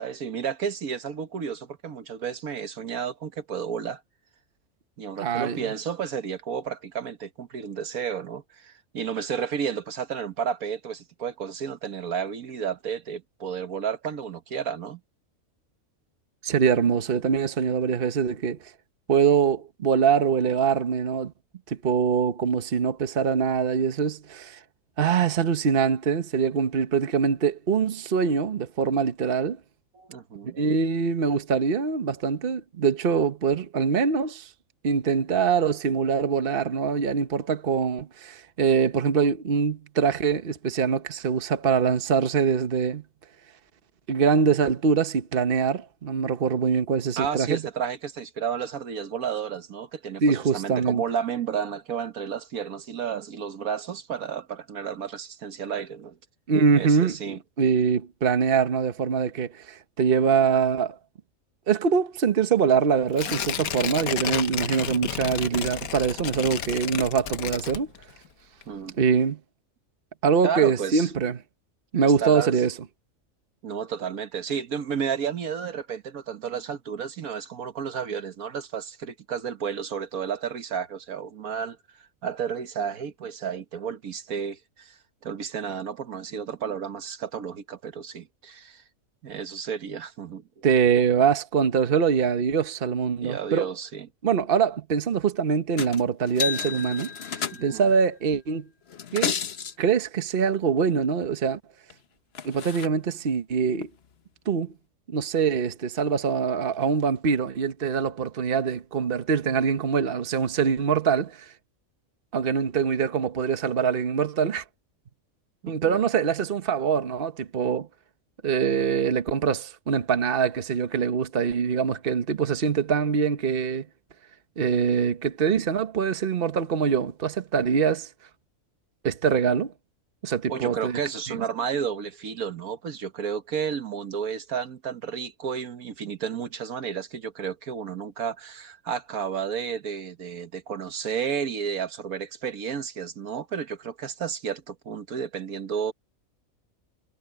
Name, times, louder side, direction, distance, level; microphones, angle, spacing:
voice 1, 0.0-4.0 5.0-15.0 29.9-30.6 47.2-56.1 56.7-57.4 68.7-69.0 70.4-71.1 72.0-72.6 73.6-81.8 82.2-85.0 85.2-88.8 89.2-90.4 93.2-94.1 97.5-97.9 115.6-116.0 130.5-145.9, right 7 dB, 85° right, 1.7 m, -32 dB
voice 2, 5.2-5.7 16.4-18.6 19.1-21.3 21.7-24.6 25.0-29.6 30.4-34.5 34.8-43.0 44.1-47.6 50.2-51.0 56.5-61.0 61.7-67.9 69.0-69.4 70.2-71.4 71.9-72.7 90.6-93.7 94.2-97.1 97.6-98.7 99.1-99.3 99.8-101.6 102.4-103.9 104.5-104.7 105.1-111.4 112.3-114.6 115.7-117.9 118.4-123.9 124.6-128.1 129.0-129.7 130.2-131.0 131.3-131.4, right 6 dB, 45° right, 1.2 m, -24 dB
Tearing, 63.1-68.3 68.6-68.7, left 9 dB, 85° left, 1.4 m, -32 dB
sound 1, 95.8-96.0 96.3-97.9 98.9-99.7 101.9-102.0 102.3-102.9 103.8-103.9, left 7 dB, 50° left, 1.1 m, -31 dB
omnidirectional pair, 1.5 m